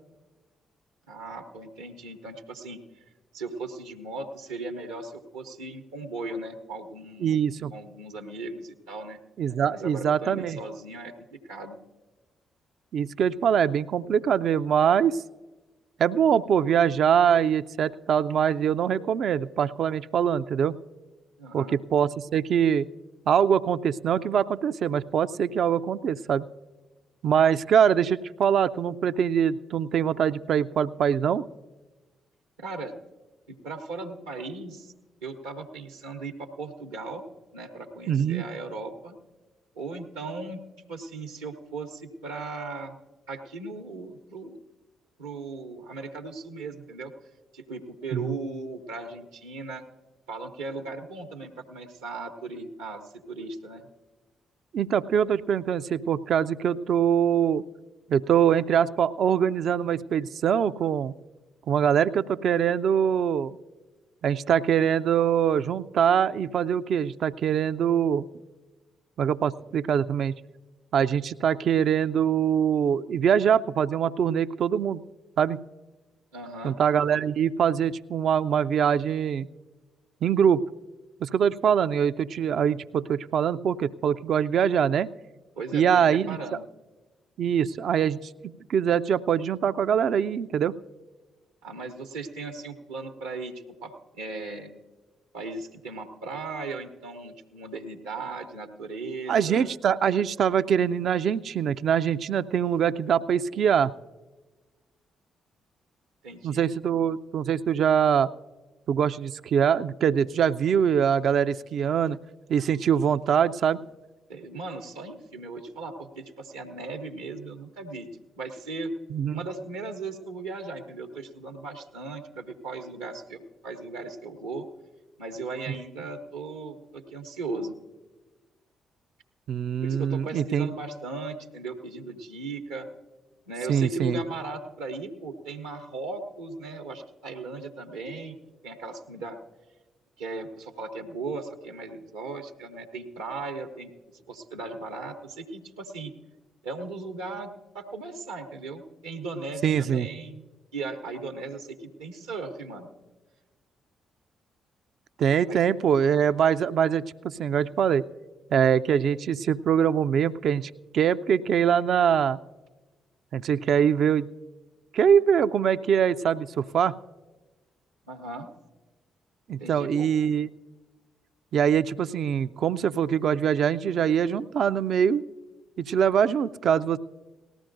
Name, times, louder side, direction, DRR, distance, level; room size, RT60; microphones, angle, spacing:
voice 1, 1.1-2.8 3.3-7.4 7.7-9.2 9.7-11.8 21.4-21.8 32.6-32.9 33.5-34.9 35.2-37.2 37.5-39.2 39.7-40.6 40.9-42.9 43.3-44.6 45.2-47.1 47.5-49.9 50.3-53.0 53.3-53.9 76.3-76.8 85.6-86.6 91.6-94.7 95.3-99.7 106.2-106.7 114.3-118.1 118.4-118.9 119.3-124.6 125.2-127.8 129.8-132.9 133.5-138.4 138.6-139.4 140.2-143.9 144.3-146.1 146.6-147.5 147.7-150.4 150.7-152.9 155.5-155.6 168.1-168.5 169.6-170.1, right 3 dB, 80° right, 4 dB, 0.8 m, -37 dB
voice 2, 7.2-7.7 9.4-10.6 12.9-15.2 16.0-20.8 21.5-21.6 21.9-22.9 23.3-26.5 27.2-31.4 38.1-38.4 48.1-48.4 54.7-57.6 58.1-61.1 61.7-63.6 64.2-68.3 69.2-70.3 70.9-75.0 75.4-75.6 76.6-79.5 80.2-80.6 81.2-85.1 85.7-86.4 87.4-88.2 88.4-90.8 99.3-103.9 106.4-108.3 108.9-112.2 112.5-113.8 119.1-119.4 129.5-130.7 133.7-134.2 149.6-150.1 155.2-158.0 158.5-162.4 163.3-164.3 164.9-167.0 169.5-170.5 171.5-175.3 175.8-177.0, right 8 dB, 60° right, 12 dB, 0.4 m, -23 dB
18.5 x 14.5 x 2.6 m, 1.2 s
figure-of-eight pair, 40°, 0 cm